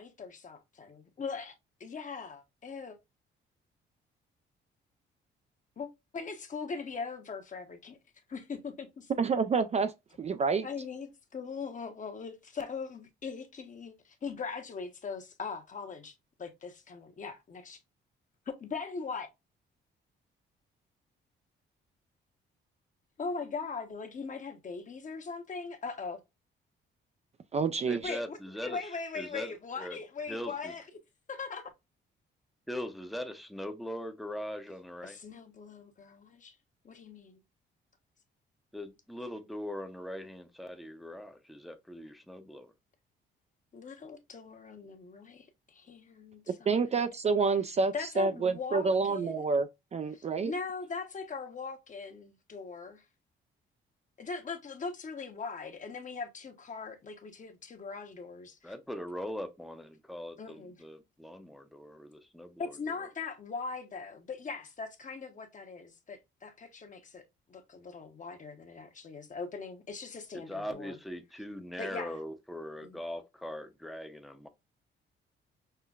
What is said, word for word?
or something. Yeah, ew. Well, when is school going to be over for every kid? You're right. I hate school. It's so icky. He graduates those uh college like this coming yeah next year. Then what? Oh my God! Like he might have babies or something. Uh oh. Oh gee. Wait, Beth, wait, is that wait, a, wait, wait, wait, that, what? Uh, wait, Hills, what? Hills, is that a snowblower garage on the right? A snowblower garage? What do you mean? The little door on the right-hand side of your garage, is that for your snowblower? Little door on the right-hand side. I think that's the one Seth that's said with for the lawnmower, and right? No, that's like our walk-in door. It, does, it looks really wide, and then we have two car, like we have two garage doors. I'd put a roll-up on it and call it mm-hmm. the, the lawnmower door or the snowblower It's not door. that wide, though. But yes, that's kind of what that is. But that picture makes it look a little wider than it actually is. The opening, it's just a standard It's obviously door. too narrow yeah. for a golf cart dragging a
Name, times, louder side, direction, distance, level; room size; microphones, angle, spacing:
voice 1, 0.0-3.0 5.8-8.0 8.3-9.1 10.6-17.8 18.6-19.3 23.2-26.2 28.0-28.4 28.6-30.8 31.3-31.7 35.0-36.5 36.8-37.4 43.7-46.7 47.9-49.4 50.1-53.0 54.2-58.7 60.4-60.8 62.6-67.2 67.5-70.9 71.8-72.2 72.8-73.0, left 4 dB, 40° left, 0.9 m, -40 dB
voice 2, 9.2-9.9 10.2-10.7 27.5-28.2 46.7-50.5, right 4 dB, 35° right, 0.4 m, -28 dB
voice 3, 27.9-30.0 30.3-30.7 32.7-35.2 38.7-42.7 58.6-62.8 70.3-74.5, equal, ahead, 0.7 m, -41 dB
5.6 x 2.1 x 2.3 m
cardioid pair, 90°, 20 cm